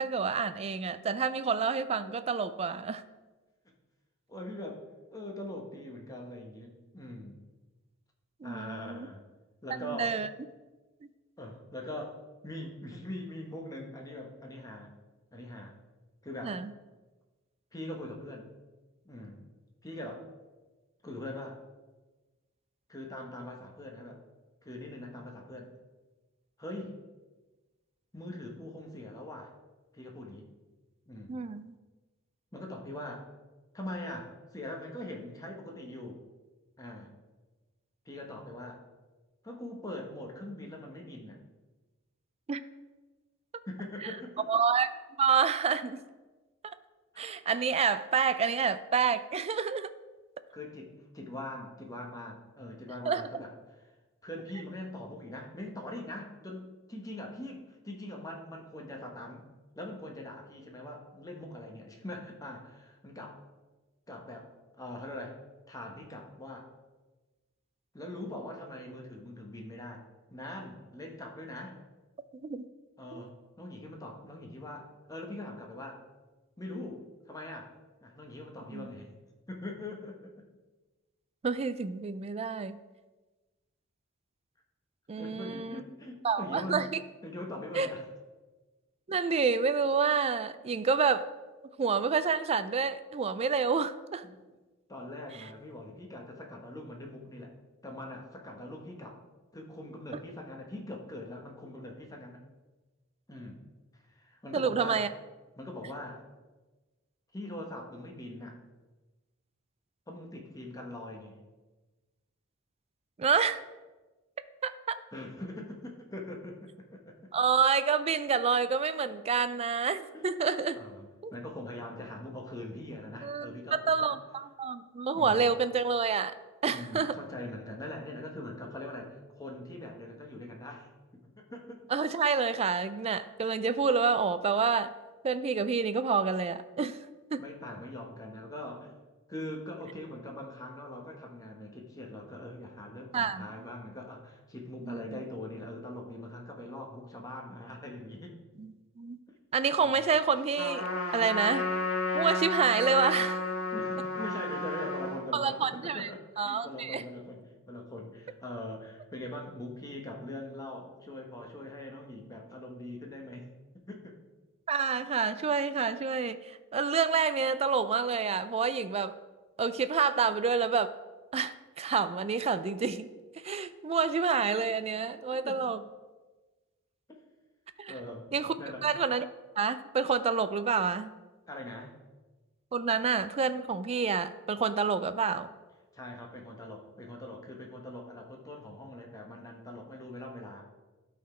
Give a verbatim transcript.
ถ้าเกิดว่าอ่านเองอะแต่ถ้ามีคนเล่าให้ฟังก็ตลกกว่า โอ้ยพี่แบบเออตลกดีเหมือนกันอะไรอย่างเงี้ยอืมอือ่ามแล้วก็มันเดินเออแล้วก็มีมีมีมีมุกหนึ่งอันนี้แบบอันนี้หาอันนี้หาคือแบบนะพี่ก็คุยกับเพื่อนอืมพี่ก็แบบคุยกับเพื่อนว่าคือตามตามภาษาเพื่อนนะแบบคือนิดนึงนะตามภาษาเพื่อนเฮ้ยมือถือกูคงเสียแล้วว่ะพี่ก็พูดอย่างนี้อืม อืมมันก็ตอบพี่ว่าทำไมอ่ะเสียทำไมก็เห็นใช้ปกติอยู่อ่าพี่ก็ตอบไปว่าก็กูเปิดโหมดเครื่องบินแล้วมันไม่บินน่ะ โอ้ยบอลอันนี้แอบแป๊กอันนี้แอบแป๊ก คือจิตจิตว่างจิตว่างมากเออจิตว่างมากแล้วก็แบบเพื่อนพี่มันก็ยังต่อมุกอีกนะมันยังต่อได้อีกนะจนจริงๆอ่ะพี่จริงๆอ่ะมันมันควรจะสตันแล้วมันควรจะด่าพี่ใช่ไหมว่ามึงเล่นมุกอะไรเนี่ยใช่ไหมอ่ามันกลับกลับแบบเออเขาเรียกอะไรถามพี่กลับว่าแล้วรู้เปล่าว่าทำไมมือถือมึงถึงบินไม่ได้นั่นเล่นกลับด้วยนะ เออน้องหญิงขึ้นมาตอบน้องหญิงคิดว่าเออแล้วพี่ก็ถามกลับไปว่าไม่รู้ทำไมอ่ะอ่ะน้องหญิงก็มาตอบพี่ว่าไง ไม่ถึงบินไม่ได้อืเออน้องหญิงมตอบอะไร น้องหญิงว่าน้องหญิงว่าตอบพี่ว่าไงอ่ะ นั่นดิไม่รู้ว่าหญิงก็แบบหัวไม่ค่อยสร้างสรรค์ด้วยหัวไม่เร็ว ตอนแรกนะพี่บอกเลยพี่กะจะสกัดดาวรุ่งมันด้วยมุกนี่แหละแต่มันอ่ะสกัดดาวรุ่งพี่กลับคือคุมกำเนิดพี่ซะงั้นอ่ะพี่เกือบเกิดแล้วมันคุมกำเนิดพี่ซะงั้นอ่ะอืมมัน สก็บอกว่ารุปทำไมอ่ะมันก็บอกว่าที่โทรศัพท์มึงไม่บินน่ะเพราะมึงติดฟิล์มกันรอยไง นะโอ้ยก็บินกับลอยก็ไม่เหมือนกันนะ เออมันก็คงพยายามจะหามุกเอาคืนพี่อะนะนะอืมเออพี่ก็ก็ตลกตลกหัวเร็วอืมกันจังเลยอ่ะ อืมเข้าใจเหมือนกันนั่นแหละเนี่ยนะก็คือเหมือนกับเขาเรียกว่าอะไรคนที่แบบเดียวกันก็อยู่ด้วยกันได้ เออใช่เลยค่ะเนี่ยกำลังจะพูดแล้วว่าอ๋อแปลว่าเพื่อนพี่กับพี่นี่ก็พอกันเลยอ่ะ ไม่ต่างไม่ยอมกันนะแล้วก็คือก็โอเคเหมือนกับบางครั้งเนาะเราก็ทำงานมาเครียดๆเราก็เอออยากหาเรื่องผ่อนคลายค่ะบ้างมันก็เออคิดมุกอือะไรใกล้ตัวมนี่แหละเออตลกดีบางครั้งก็ไปลอกมุกชาวบ้านมาอะไรอย่างนี้อันนี้คงไม่ใช่คนที่อะไรนะมั่วชิบหายเลยว่ะ ไม่ใช่ไม่ใช่ไม่ใช่คนละคน คนละคนละคนใช่ไหมอ๋อโอเค คนละคนคนละคนคนละคนเออเป็นไงบ้างมุกพี่กับเรื่องเล่าช่วยพอช่วยให้น้องหญิงแบบอารมณ์ดีขึ้นได้ไหมค่ะค่ะช่วยค่ะช่วยเออเรื่องแรกเนี้ยตลกมากเลยอ่ะเพราะว่าหญิงแบบเออคิดภาพตามไปด้วยแล้วแบบขำอันนี้ขำจริงๆมั่วชิบหายเลยอันเนี้ยโอ้ยตลกเออยังคุยกับนั่นแหละเพื่อนคนนั้นอยู่นะเป็นคนตลกหรือเปล่าอ่ะอะไรนะ คนนั้นอ่ะเพื่อนของพี่อ่ะเป็นคนตลกหรือเปล่าใช่ครับเป็นคนตลกเป็นคนตลกคือเป็นคนตลกอันดับต้นๆของห้องเลยแต่มันดันตลกไม่รู้เวลาเวลา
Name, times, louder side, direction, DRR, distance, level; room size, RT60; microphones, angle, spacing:
voice 1, 0.0-3.0 8.4-9.1 9.7-10.3 16.4-16.7 31.3-31.7 42.5-42.6 44.0-44.1 44.5-44.9 45.2-46.0 46.6-46.7 47.2-49.9 53.1-53.2 72.4-72.7 73.1-73.2 78.7-78.9 81.4-82.8 85.1-85.8 86.2-87.0 87.7-87.9 89.1-91.3 91.8-94.2 104.5-105.1 113.2-113.6 114.6-115.0 117.3-120.8 121.2-121.3 123.2-123.5 123.9-126.3 126.6-127.2 131.9-134.9 135.2-137.0 137.3-137.4 143.1-143.7 144.8-145.2 148.6-149.2 149.5-151.7 152.1-153.4 155.3-156.1 156.4-157.0 164.7-169.1 169.6-170.9 171.3-173.1 173.3-175.8 177.8-177.9 178.3-178.5 178.8-179.3 179.6-181.1 182.7-185.5, right 5 dB, 30° right, 13 dB, 0.3 m, -28 dB
voice 2, 4.3-4.8 5.1-7.3 8.4-9.2 9.6-10.2 11.4-14.9 15.3-15.7 16.2-16.6 17.7-18.5 19.0-19.4 19.8-20.3 21.0-21.6 22.9-24.2 24.6-25.7 26.6-27.0 28.1-29.5 29.9-30.5 31.1-31.4 32.5-33.3 33.7-36.2 36.8-37.1 38.1-38.8 39.4-41.4 43.7-44.6 47.1-47.3 50.5-53.5 54.2-59.5 59.8-63.4 64.1-64.5 64.8-65.4 65.7-66.7 67.9-70.0 70.3-71.8 73.0-76.0 76.6-77.0 77.3-77.7 78.0-79.1 79.5-80.5 85.2-86.8 87.2-88.0 94.2-94.4 94.9-97.5 97.8-99.2 99.5-102.4 103.3-103.6 104.1-105.0 105.6-106.2 107.3-108.6 110.1-111.4 115.1-117.2 120.1-120.3 120.7-124.1 125.1-125.4 126.7-131.8 137.4-138.9 139.3-148.4 149.3-149.4 149.8-150.1 153.7-163.5 163.9-164.2 175.4-175.8 177.1-177.2 177.9-178.9 181.5-182.0 185.9-190.6, left 1 dB, 15° left, 2 dB, 1.1 m, -42 dB
Trumpet, 150.6-155.2, left 2 dB, 85° left, 1.8 m, -32 dB
12.0 x 4.1 x 4.3 m, 1.2 s
head